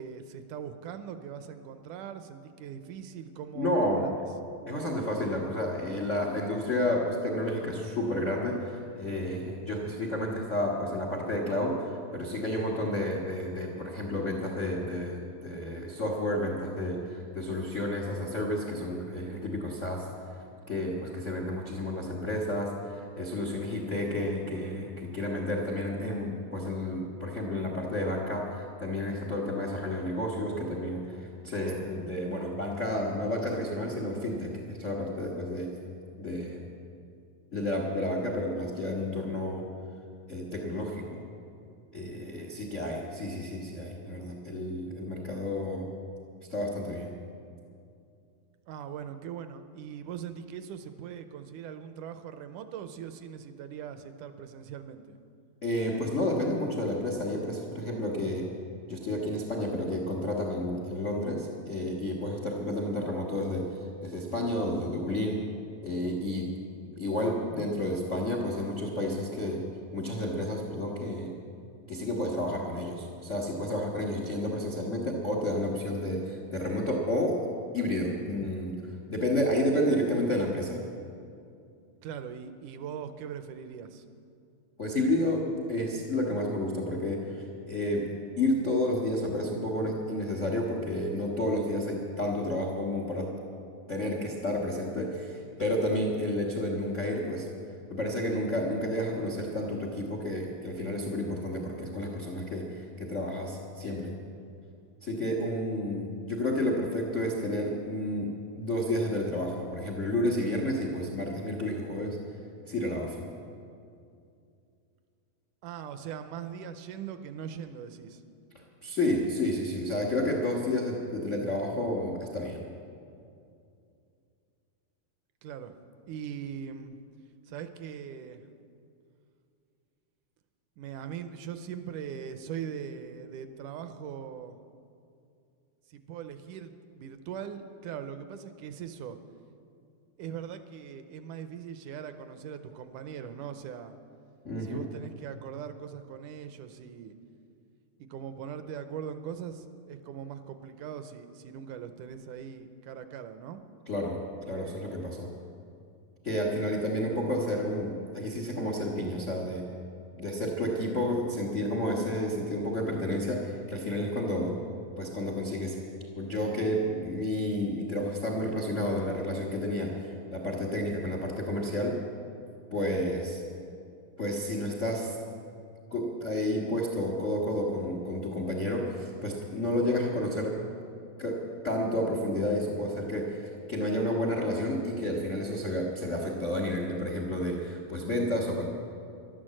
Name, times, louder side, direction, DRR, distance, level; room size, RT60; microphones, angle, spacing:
voice 1, 0.0-4.2 48.7-55.2 82.0-84.1 115.6-118.2 125.4-125.7 126.1-127.0 127.5-128.4 130.8-134.6 135.9-139.2 140.2-144.0 144.6-147.1 148.0-153.6, right 8 dB, 80° right, 10 dB, 2.0 m, -40 dB
voice 2, 3.5-4.1 4.7-20.1 20.7-35.7 36.2-36.6 37.5-39.7 40.3-41.2 41.9-45.9 46.5-47.1 55.6-58.5 58.9-65.4 65.8-66.5 66.8-69.6 69.9-71.3 71.9-77.5 77.7-78.8 79.1-80.8 84.8-93.3 93.9-97.5 97.9-104.1 105.0-108.3 108.5-112.2 112.7-113.3 118.8-122.6 144.4-144.9 153.9-155.3 156.2-159.6 160.2-164.6 165.0-165.8 166.1-172.0 172.7-173.4 174.2-175.2 175.9-180.6 181.2-188.7, left 1 dB, 85° left, 0 dB, 0.6 m, -31 dB
13.0 x 12.0 x 7.6 m, 2.5 s
omnidirectional pair, 4.0 m